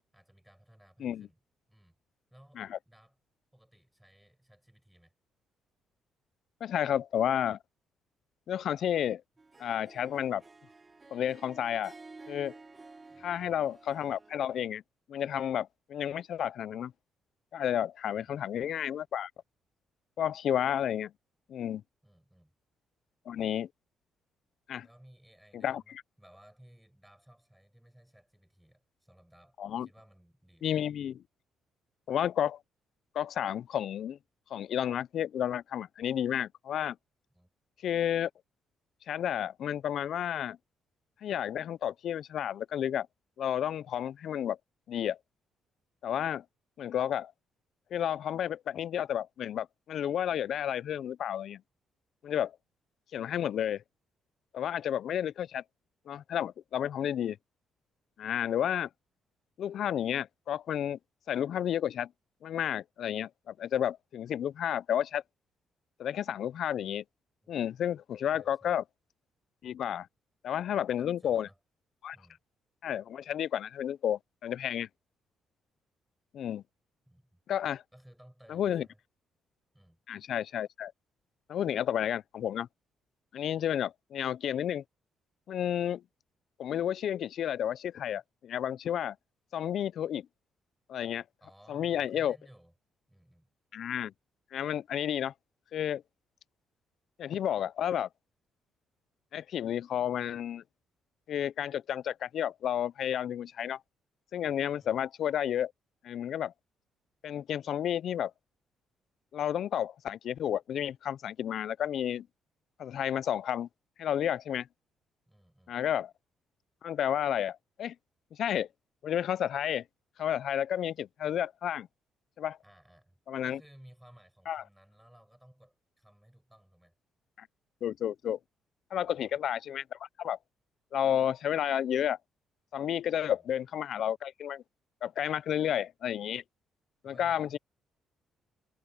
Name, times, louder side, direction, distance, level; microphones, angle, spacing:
voice 1, 0.1-1.4 1.7-2.0 2.3-3.2 3.5-5.1 13.1-13.6 18.1-18.5 22.0-22.5 24.8-30.7 32.1-32.3 37.3-37.5 67.4-67.5 68.3-68.8 71.0-71.6 72.1-72.4 77.1-77.4 77.9-79.0 79.7-80.0 91.4-92.7 93.1-93.5 104.7-105.1 115.3-115.8 122.6-123.2 123.4-126.9 129.0-129.4 133.2-133.5 137.0-137.6, equal, 5° right, 5.7 m, -59 dB
voice 2, 6.6-7.6 8.5-9.2 9.6-10.4 11.1-11.9 12.3-12.5 13.2-14.8 15.1-16.9 17.5-19.3 20.2-21.1 21.5-21.8 23.3-23.7 24.7-24.9 25.5-26.0 29.6-29.9 30.6-31.2 32.1-32.6 33.1-34.2 34.5-37.0 37.8-38.3 39.1-40.6 41.2-43.1 43.4-44.6 44.9-45.2 46.0-46.4 46.8-47.3 47.9-51.6 52.2-52.5 53.1-53.8 54.5-55.6 56.1-57.4 58.2-58.9 59.6-61.0 61.3-62.1 62.4-65.2 66.0-67.0 67.5-68.8 69.6-70.1 70.4-71.5 72.0-72.2 72.8-74.9 76.3-76.6 77.5-77.8 78.5-78.9 80.1-80.9 81.5-82.7 83.3-84.8 85.5-86.0 86.6-89.2 89.5-90.3 90.9-91.2 91.7-92.4 93.7-94.1 94.5-95.3 95.7-96.0 97.2-98.1 99.3-100.6 101.3-103.8 104.3-105.7 106.0-106.5 107.2-108.3 109.3-112.3 112.8-113.7 114.0-114.7 115.7-116.1 116.8-117.9 118.3-118.7 119.0-119.8 120.2-121.9 122.4-122.6 123.3-123.6 124.5-124.6 127.4-127.5 127.8-128.4 128.9-130.4 130.9-132.2 132.7-134.6 135.0-136.4 137.0-137.6, left 10 dB, 70° left, 0.4 m, -31 dB
Harp, 9.4-14.7, right 3 dB, 25° right, 1.1 m, -53 dB
cardioid pair, 90°, 0 cm